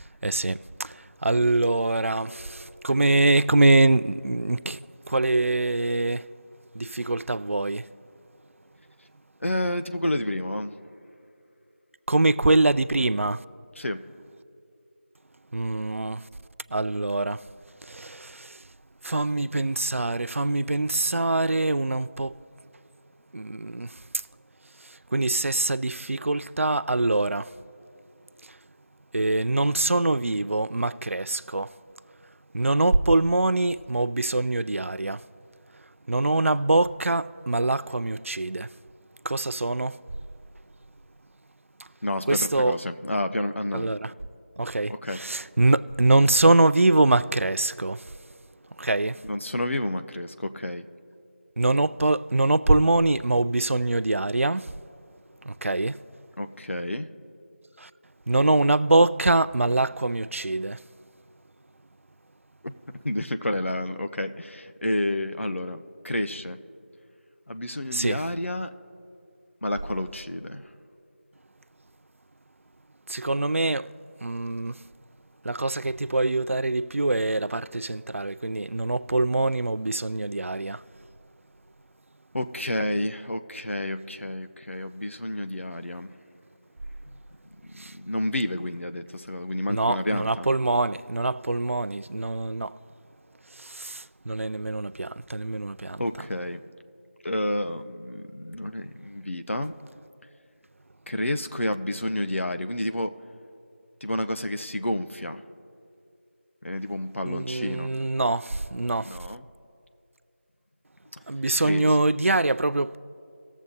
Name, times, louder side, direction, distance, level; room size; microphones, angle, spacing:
voice 1, 0.0-4.8 5.1-6.3 6.7-7.9 12.1-13.4 15.5-16.3 16.7-17.4 17.8-18.6 19.0-22.4 23.3-24.0 24.8-27.5 28.5-28.6 29.1-31.7 32.5-35.2 36.1-38.7 39.2-40.0 42.3-42.8 43.7-44.1 44.6-48.1 48.8-49.2 51.6-54.7 55.4-56.0 57.8-57.9 58.3-60.8 67.9-68.2 73.1-73.9 74.2-74.8 75.4-80.8 87.8-88.0 89.7-92.7 93.5-96.0 107.3-109.2 111.3-113.0, right 2 dB, 75° right, 0.4 m, -24 dB
voice 2, 9.4-10.7 13.8-14.0 42.0-43.9 44.9-45.2 49.2-50.8 56.4-57.1 63.0-66.6 67.5-68.7 69.6-70.6 82.3-86.1 87.6-90.5 96.0-96.6 97.2-99.7 101.1-103.1 104.0-105.4 106.6-107.9 109.0-109.4 111.6-111.9, left 1 dB, 70° left, 0.7 m, -30 dB
19.0 x 7.3 x 2.8 m
figure-of-eight pair, 180°, 7 cm